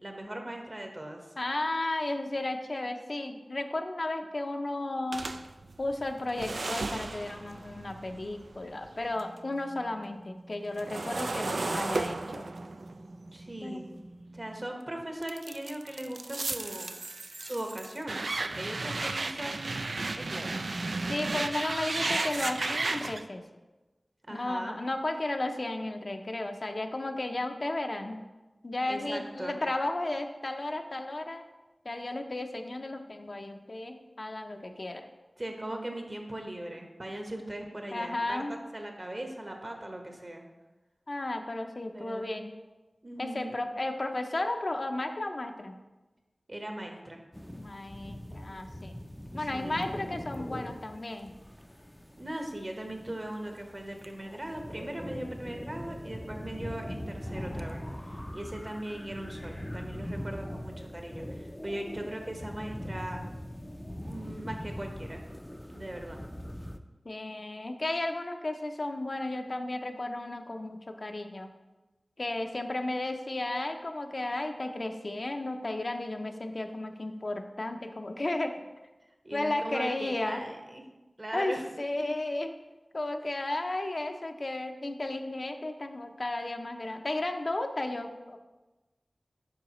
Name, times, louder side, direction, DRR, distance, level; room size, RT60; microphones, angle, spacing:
voice 1, 0.0-1.3 13.3-13.9 14.3-16.9 17.4-19.8 20.2-20.7 24.3-24.8 28.9-29.6 35.4-38.4 38.7-40.4 41.9-42.3 43.0-43.6 46.5-47.2 49.4-49.9 52.2-63.3 64.1-65.2 65.7-66.2 79.2-80.8 81.2-81.7 82.0-82.1, right 1 dB, 40° right, 3 dB, 1.1 m, -39 dB
voice 2, 1.4-5.2 5.8-12.5 13.6-13.8 21.1-23.4 24.3-28.2 28.6-31.4 31.8-35.1 37.9-38.6 41.1-42.5 43.2-45.8 47.6-49.0 49.3-51.3 67.1-71.5 72.2-78.5 79.3-80.4 81.3-81.5 81.8-82.5 82.9-88.4, left 2 dB, 55° left, 5 dB, 0.6 m, -34 dB
sound 1, 5.1-9.4 9.7-14.6 15.2-23.2, right 3 dB, 80° right, 0.3 m, -34 dB
sound 2, 47.3-66.8, equal, 15° left, 0.5 m, -41 dB
8.7 x 5.6 x 3.0 m, 1.1 s
wide cardioid pair, 50°, 0 cm